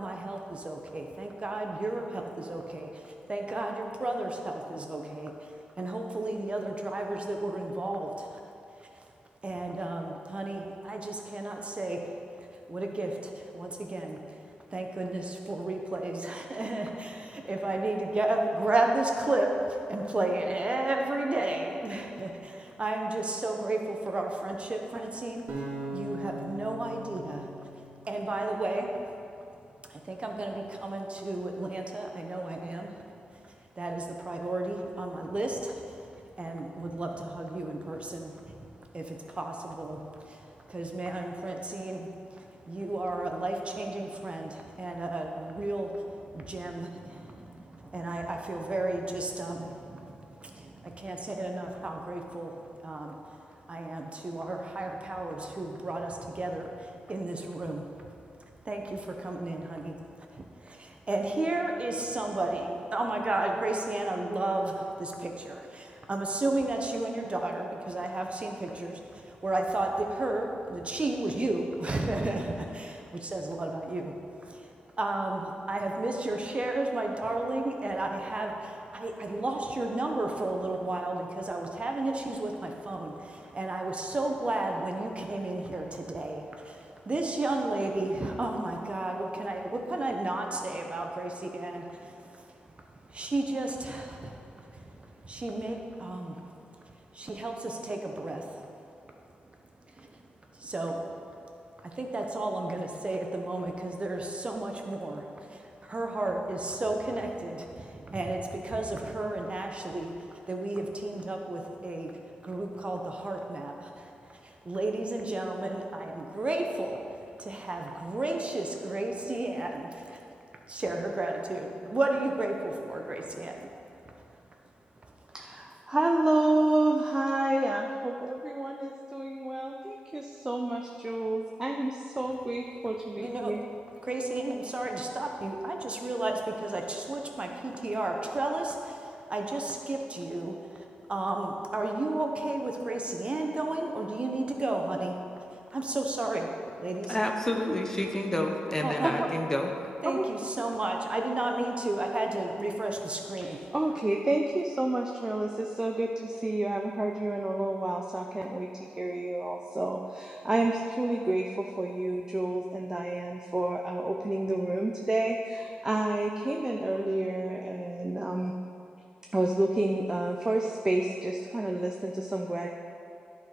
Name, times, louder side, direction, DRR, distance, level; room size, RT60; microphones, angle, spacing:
voice 1, 0.0-8.4 8.8-9.0 9.4-14.2 14.7-25.7 25.9-27.5 28.0-28.9 29.9-33.0 33.3-53.1 53.5-57.9 58.6-74.1 74.4-96.4 96.7-98.7 99.5-99.6 99.9-100.2 100.5-101.0 101.8-112.1 112.4-117.0 117.4-120.2 120.7-123.7 124.0-124.4 133.2-133.5 134.0-145.2 145.7-146.5 146.8-147.2 148.8-149.3 150.0-153.6, right 2 dB, 35° right, 2 dB, 0.9 m, -33 dB
sound 1, 25.5-28.6, right 2 dB, 55° right, 1.7 m, -39 dB
voice 2, 125.3-133.6 149.0-149.3 150.1-150.3 150.6-150.7 153.4-168.5 169.3-172.7, right 1 dB, 20° right, 1 dB, 0.5 m, -29 dB
voice 3, 147.1-149.7, left 1 dB, 15° left, 2 dB, 0.8 m, -29 dB
10.5 x 4.2 x 4.8 m, 2.7 s
cardioid pair, 80°, 3 cm